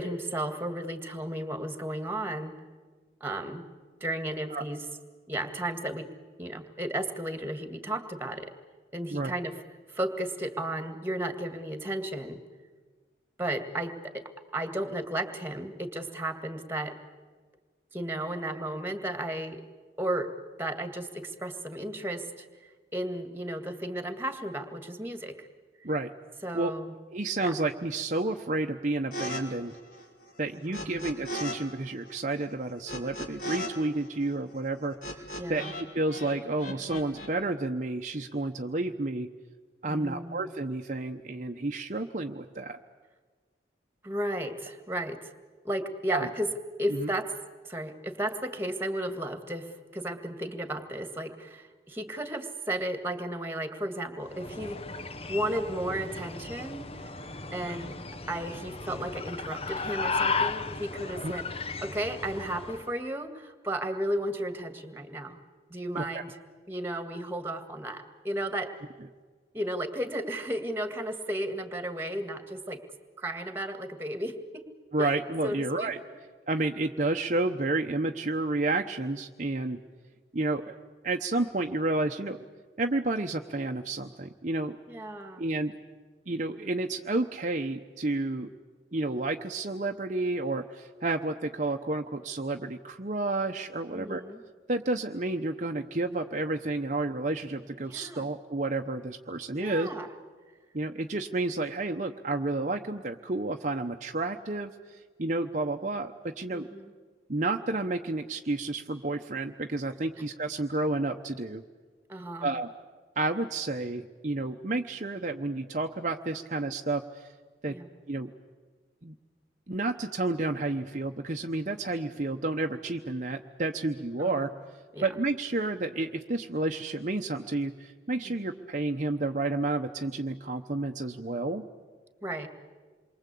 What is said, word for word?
himself or really tell me what was going on um, during any of these, yeah, times that we, you know, it escalated or he, we talked about it. And he Right. kind of focused it on, you're not giving me attention. But I, I don't neglect him. It just happened that, you know, in that moment that I, or that I just expressed some interest in, you know, the thing that I'm passionate about, which is music. Right. Well, So, he sounds yeah. like he's so afraid of being abandoned that you giving attention because you're excited about a celebrity retweeted you or whatever, that Yeah. he feels like, oh, well, someone's better than me. She's going to leave me. I'm not Mhm. worth anything. And he's struggling with that. Right, right. Like, yeah, Like, because if mhm, that's, sorry, if that's the case, I would have loved if, because I've been thinking about this, like, he could have said it like in a way, like, for example, if he wanted more attention and I he felt like I interrupted him or something, he could have mhm, said, "Okay, I'm happy for you, but I really want your attention right now. Do you okay, mind, you know, we hold off on that?" You know, that, okay, you know, like pay atten you know, kind of say it in a better way, not just like crying about it like a baby, right. Well, so to you're speak. right. I mean, it does show very immature reactions. And, you know, at some point you realize, you know, everybody's a fan of something, you know, Yeah. and, you know, and it's okay to, you know, like a celebrity or have what they call a quote unquote celebrity crush or whatever. Mhm. That doesn't mean you're going to give up everything in all your relationship to go Yeah. stalk whatever this person is. Yeah. You know, it just means like, hey, look, I really like them. They're cool. I find them attractive, you know, blah, blah, blah. But, you know, Mhm. not that I'm making excuses for boyfriend because I think he's got some growing up to do. Uh-huh. Uh, I would say, you know, make sure that when you talk about this kind of stuff, that, Yeah. you know, not to tone down how you feel, because I mean, that's how you feel. Don't ever cheapen that. That's who you are. Uh-huh. But Yeah. make sure that i- if this relationship means something to you, make sure you're paying him the right amount of attention and compliments as well. Right.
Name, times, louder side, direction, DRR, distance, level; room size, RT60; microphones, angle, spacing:
voice 1, 0.0-2.5 3.2-3.7 4.0-4.8 5.3-6.1 6.4-8.5 8.9-9.6 9.9-12.4 13.4-16.9 17.9-19.6 20.0-20.3 20.6-22.5 22.9-25.5 26.4-26.9 27.4-27.5 30.5-31.1 35.3-35.7 39.9-40.5 44.0-45.3 45.6-46.5 46.8-47.3 47.6-54.8 55.3-56.9 57.5-58.0 58.3-65.4 65.7-66.4 66.7-68.7 69.5-72.8 73.2-74.6 75.0-75.9 84.9-85.4 93.9-94.4 97.9-98.2 99.6-100.1 106.5-106.9 112.1-112.5 117.7-117.9 124.2-124.4 124.9-125.1 128.2-128.6 132.2-132.5, right 1 dB, 15° right, 8 dB, 2.1 m, -34 dB
voice 2, 27.1-29.8 30.4-35.0 35.5-35.6 35.9-39.3 39.8-42.8 46.1-46.3 46.9-47.1 61.2-61.3 65.9-66.2 74.9-76.0 76.5-79.8 80.3-80.7 81.0-82.4 82.8-84.7 85.4-85.7 86.3-88.5 88.9-94.2 94.7-99.9 100.7-106.7 107.3-111.6 112.4-112.7 113.2-117.3 117.6-117.7 118.1-118.3 119.0-119.1 119.7-124.5 125.0-131.6, right 2 dB, 45° right, 4 dB, 0.9 m, -30 dB
Sunny Day, 29.1-29.4 29.7-31.6 31.8-35.8 36.1-37.3, equal, 50° left, 3.5 m, -38 dB
sound 1, 54.2-62.9, left 4 dB, 35° left, 0.9 m, -35 dB
28.0 x 23.5 x 8.5 m, 1.5 s
head